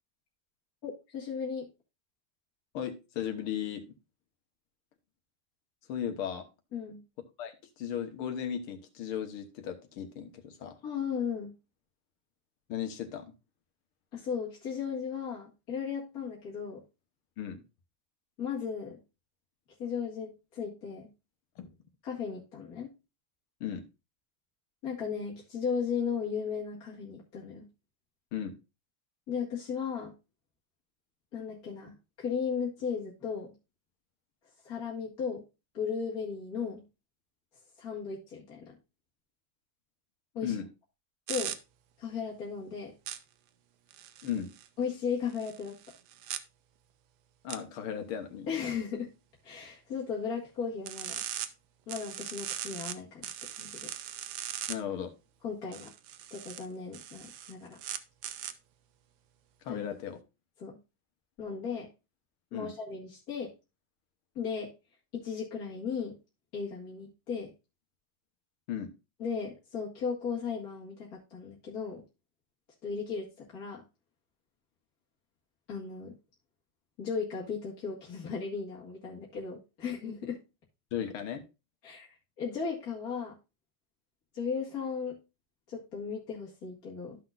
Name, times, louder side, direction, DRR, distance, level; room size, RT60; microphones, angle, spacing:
voice 1, 0.8-1.7 6.7-7.0 10.8-11.5 14.1-16.8 18.4-19.0 19.8-21.1 22.0-22.9 24.8-27.7 29.3-30.1 31.3-33.5 34.6-35.4 35.7-36.8 37.8-38.7 40.3-40.5 41.3-41.5 42.0-42.9 44.8-45.8 48.5-49.1 49.4-51.2 51.9-53.3 53.6-53.9 55.4-55.9 56.3-57.8 59.7-59.9 60.6-60.8 61.4-61.9 62.5-63.5 64.4-64.7 65.1-66.2 66.5-67.5 69.2-72.0 72.8-73.8 75.7-76.1 77.0-80.4 81.8-82.1 82.4-83.4 84.3-85.2 85.7-87.2, left 6 dB, 45° left, -5 dB, 2.3 m, -36 dB
voice 2, 2.7-3.8 5.9-6.5 7.4-10.8 12.7-13.3 17.4-17.6 21.6-21.7 23.6-23.8 28.3-28.6 40.4-40.7 44.2-44.5 47.4-48.5 54.7-55.1 59.6-60.2 62.5-62.7 68.7-68.9 80.9-81.4, left 9 dB, 75° left, 7 dB, 2.1 m, -36 dB
sound 1, 41.3-41.6 43.1-43.2 43.9-44.7 45.3-46.4 47.5-47.6 50.9-51.5 51.9-52.9 53.2-54.8 55.7-56.7 56.9-58.5, right 10 dB, 70° right, 1.0 m, -39 dB
13.5 x 5.9 x 2.5 m, 0.27 s
omnidirectional pair, 2.4 m